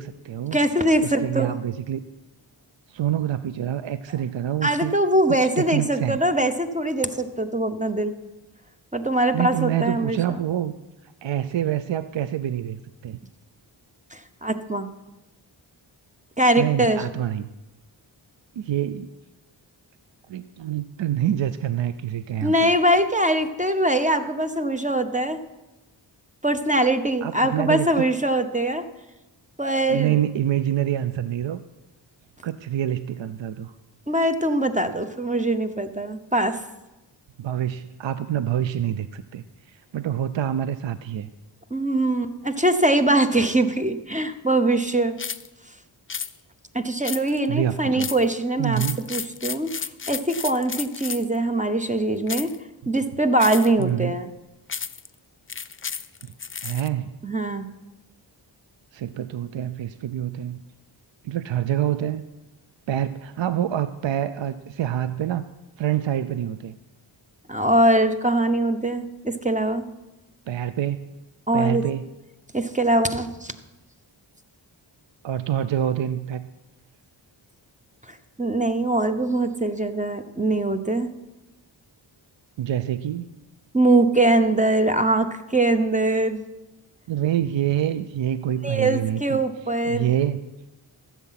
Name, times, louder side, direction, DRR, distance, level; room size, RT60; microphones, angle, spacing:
voice 1, 0.0-0.6 1.0-2.0 2.9-4.9 5.6-6.2 9.3-10.7 11.2-13.2 16.6-17.5 18.6-19.1 20.3-22.7 27.2-28.1 29.9-31.6 32.4-33.7 37.4-41.3 47.5-48.1 48.6-49.0 53.8-54.1 56.6-57.1 58.9-60.6 61.2-62.2 62.9-65.4 65.8-66.8 70.5-71.0 71.5-72.0 75.2-76.5 82.6-83.3 87.1-89.4 89.9-90.4, right 11 dB, 70° right, 13 dB, 0.6 m, -26 dB
voice 2, 0.5-1.6 4.6-8.1 8.9-10.4 14.1-14.9 16.4-17.0 22.4-25.4 26.4-28.8 29.6-30.2 34.1-36.6 41.7-45.2 46.7-49.7 50.1-52.5 52.9-54.3 57.2-57.7 67.5-69.9 71.5-71.8 72.5-73.5 78.1-81.1 83.7-86.4 88.6-90.1, right 1 dB, 15° right, 8 dB, 0.9 m, -22 dB
sound 1, 45.2-45.5 46.1-46.3 47.0-47.5 48.0-48.3 48.7-51.4 52.3-52.6 53.4-53.8 54.7-55.1 55.5-56.9, left 6 dB, 30° left, 0.5 m, -32 dB
15.0 x 7.4 x 5.8 m, 1.0 s
cardioid pair, 50°, 47 cm